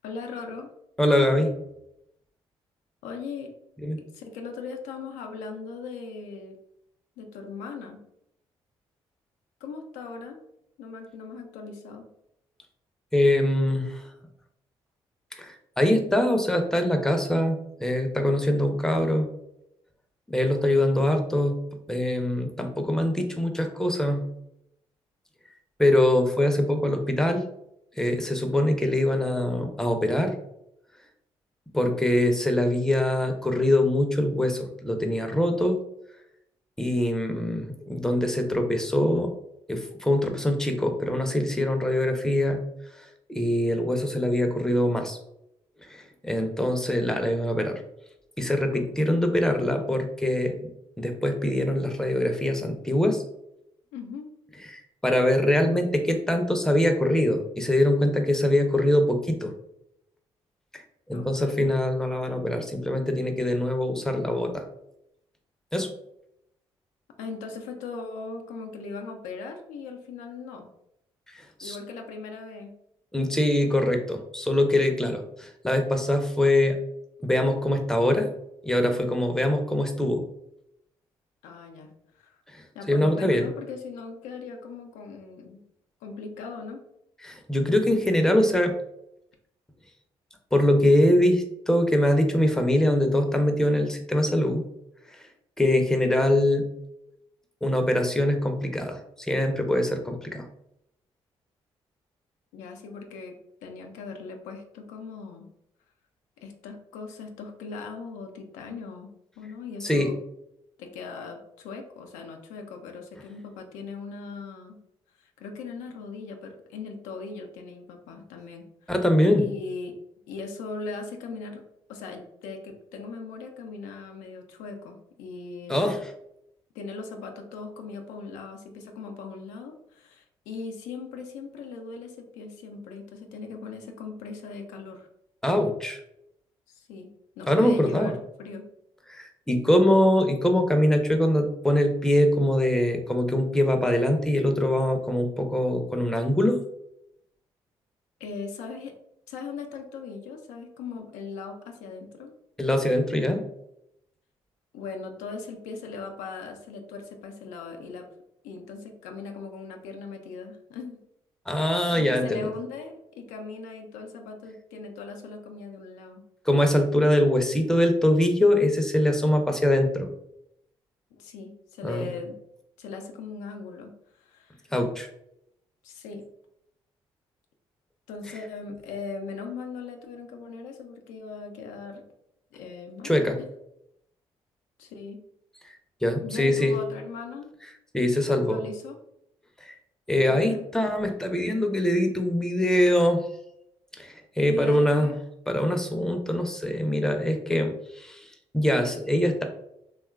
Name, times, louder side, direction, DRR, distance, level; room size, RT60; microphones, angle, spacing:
voice 1, 0.0-0.7 3.0-3.6 4.0-6.6 7.2-8.0 9.6-10.4 10.8-12.1 53.9-54.3 61.1-61.7 67.2-70.7 71.6-72.7 81.4-81.9 82.1-82.4 82.7-85.6 86.0-86.8 102.5-105.5 106.4-110.2 110.8-114.8 115.2-118.9 119.4-120.0 120.3-121.6 121.9-126.0 126.7-135.1 136.7-138.6 148.2-148.9 149.3-152.4 154.7-158.1 158.4-161.0 161.5-166.2 171.2-172.4 172.8-174.6 175.8-176.2 178.1-182.0 182.5-183.2 184.8-185.2 186.2-187.5 188.3-189.0 190.2-190.7 194.5-195.2, left 4 dB, 80° left, 4 dB, 0.4 m, -39 dB
voice 2, 1.0-1.5 3.8-4.0 13.1-14.1 15.4-19.3 20.3-21.6 21.9-24.2 25.8-27.4 28.0-30.3 31.7-35.8 36.8-39.3 39.7-42.6 43.0-45.2 45.9-47.8 48.4-50.6 51.0-53.2 54.7-59.5 60.7-60.8 61.1-64.6 65.7-65.9 71.3-71.8 73.1-76.8 77.2-78.3 78.6-80.2 82.5-83.5 87.2-88.8 90.5-94.6 95.1-95.2 95.6-96.7 97.6-100.5 109.8-110.1 118.9-119.5 125.7-126.1 135.4-136.0 137.5-138.1 139.1-146.6 152.6-153.4 161.5-162.5 166.5-170.1 171.8-172.1 174.7-175.1 183.0-183.4 185.6-185.8 186.0-186.7 187.9-188.6 189.6-189.7 190.1-193.3 194.0-195.1 195.5-198.3 198.5-199.4, left 1 dB, 5° left, 5 dB, 0.5 m, -23 dB
2.9 x 2.3 x 2.2 m, 0.78 s
hypercardioid pair, 50°, 12 cm